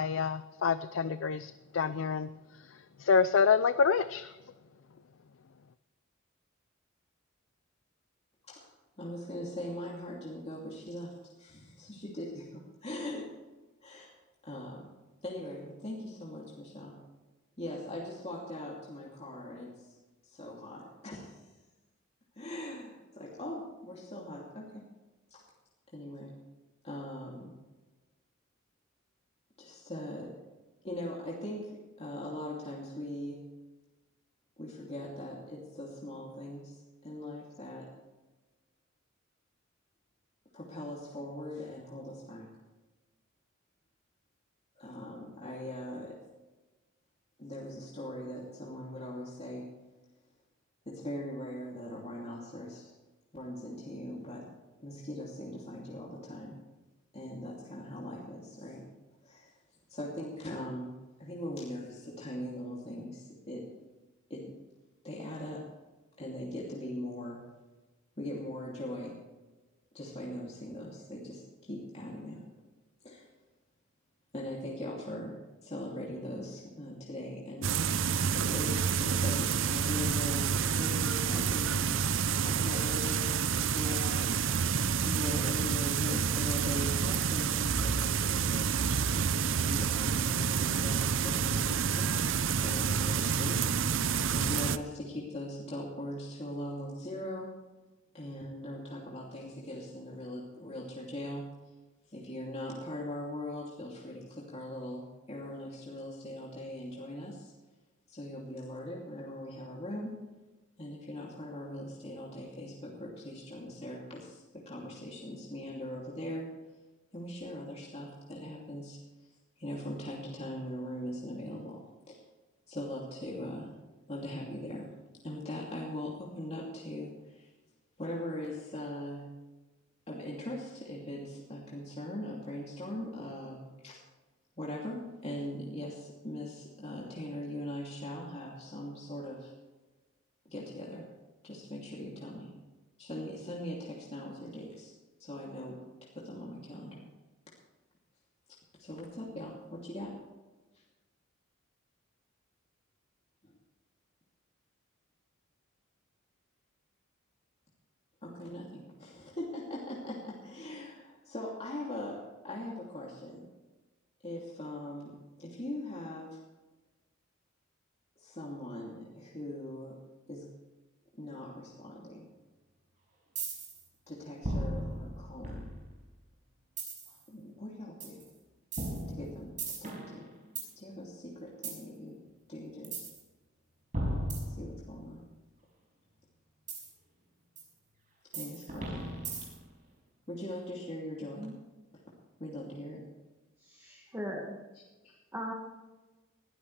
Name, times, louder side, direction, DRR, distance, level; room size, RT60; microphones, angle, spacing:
voice 1, 0.0-4.3, left 5 dB, 75° left, 13 dB, 0.5 m, -28 dB
voice 2, 9.0-13.3 13.8-14.1 14.4-14.9 15.2-17.0 17.6-19.9 20.2-21.4 22.3-24.8 25.3-25.4 25.9-26.4 26.8-27.6 29.6-30.3 30.8-33.4 34.6-36.7 37.0-37.9 40.5-42.5 44.8-46.2 47.4-49.7 50.9-52.9 53.3-54.5 54.8-56.6 57.1-58.9 59.2-59.6 59.9-63.7 64.3-64.5 65.0-65.7 66.2-67.5 68.2-69.2 69.9-72.5 73.0-73.3 74.3-77.8 78.2-82.0 82.4-83.3 83.7-84.7 85.0-88.8 89.6-92.1 92.4-94.0 94.3-97.5 98.1-101.5 102.1-107.5 108.1-110.2 110.8-116.5 117.1-119.3 119.6-122.2 122.7-123.7 124.1-124.9 125.2-127.5 128.0-129.3 130.1-134.0 134.6-139.5 140.4-141.1 141.4-142.5 143.0-144.9 145.2-145.8 146.1-147.0 148.8-150.2 150.7-150.8 153.4-153.5 158.2-163.5 164.2-166.4 168.2-170.0 170.3-170.5 171.2-172.3 174.1-175.7 177.1-178.3 179.1-180.3 180.7-182.2 182.5-183.0 184.5-185.2 188.3-189.1 190.3-191.5 192.4-193.1 195.0-195.1, left 1 dB, 35° left, -4 dB, 2.8 m, -41 dB
sound 1, 77.6-94.8, right 6 dB, 70° right, 0.6 m, -29 dB
sound 2, 173.4-173.8 174.4-176.0 176.8-177.2 178.0-178.2 178.7-180.7 181.6-181.8 182.8-183.2 183.9-185.1 186.7-186.9 187.6-187.7 188.3-189.7, right 1 dB, 40° right, 5.9 m, -36 dB
voice 3, 193.6-194.6 195.3-195.5, equal, 10° right, -1 dB, 1.9 m, -39 dB
20.0 x 14.0 x 3.3 m, 1.2 s
head